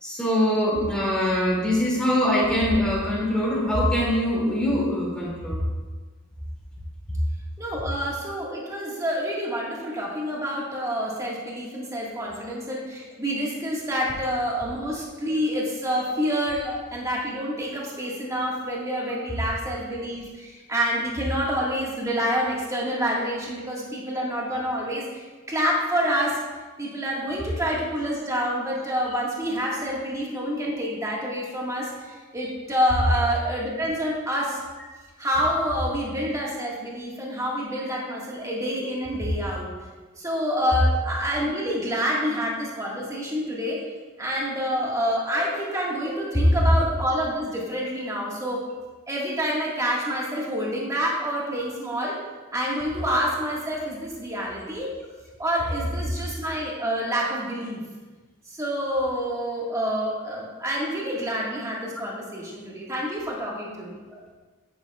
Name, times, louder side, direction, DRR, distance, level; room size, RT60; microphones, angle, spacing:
voice 1, 0.0-5.6 29.1-29.2 45.5-45.6, left 1 dB, 5° left, -6 dB, 2.4 m, -23 dB
voice 2, 7.6-16.6 16.9-26.4 26.8-34.6 35.2-39.7 40.2-43.8 44.2-48.6 49.1-52.2 52.5-54.9 55.4-57.8 58.5-64.0, equal, 15° right, -4 dB, 1.7 m, -27 dB
9.3 x 9.2 x 2.3 m, 1.3 s
head